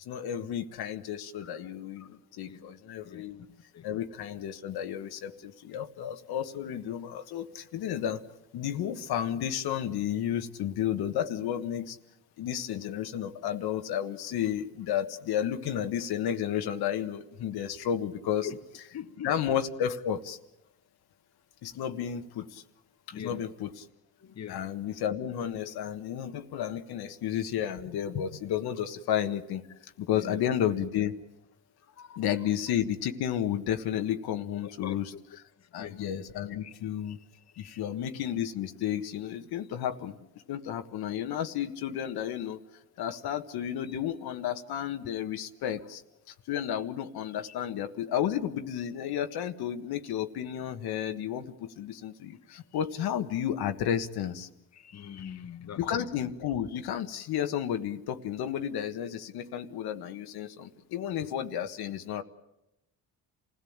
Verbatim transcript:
It's not every kind gesture that you, you take, or it's not every every kind gesture that you're receptive to. You have to also read the Roman. So the thing is that the whole foundation they use to build us, that is what makes this uh, generation of adults, I would say, that they are looking at this uh, next generation that you know there's trouble because that much effort is not being put. It's not Yeah. being put. Yeah. And if you are being honest, and you know, people are making excuses here and there, but it does not justify anything. Because at the end of the day, like they say, the chicken will definitely come home to roost. Yeah. And yes, and if you if you are making these mistakes, you know, it's going to happen. It's going to happen. And you now see children that you know that start to, you know, they won't understand the respect. Children that wouldn't understand their place. I would say people this, you know, you're trying to make your opinion heard, you want people to listen to you. But how do you address things? Mm, You that's can't impose. You can't hear somebody talking, somebody that is let's say, significantly older than you saying something, even if what they are saying is not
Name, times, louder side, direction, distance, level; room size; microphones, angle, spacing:
voice 1, 0.0-3.4 3.8-8.2 8.5-12.0 12.4-18.5 19.2-20.4 21.6-22.6 23.1-23.8 24.5-29.6 30.0-31.2 32.2-35.4 35.7-37.2 37.6-40.1 40.5-42.6 43.0-46.0 46.3-54.5 55.8-62.2, left 10 dB, 85° left, 1.5 m, -32 dB
voice 2, 18.9-19.3 23.1-23.4 24.2-24.7 30.1-30.4 32.0-32.2 34.6-35.0 35.8-36.0 36.6-36.7 37.1-37.2 37.5-37.8 52.5-52.6 54.8-56.0, left 8 dB, 45° left, 1.3 m, -42 dB
28.0 x 17.0 x 8.8 m
cardioid pair, 110°, 37 cm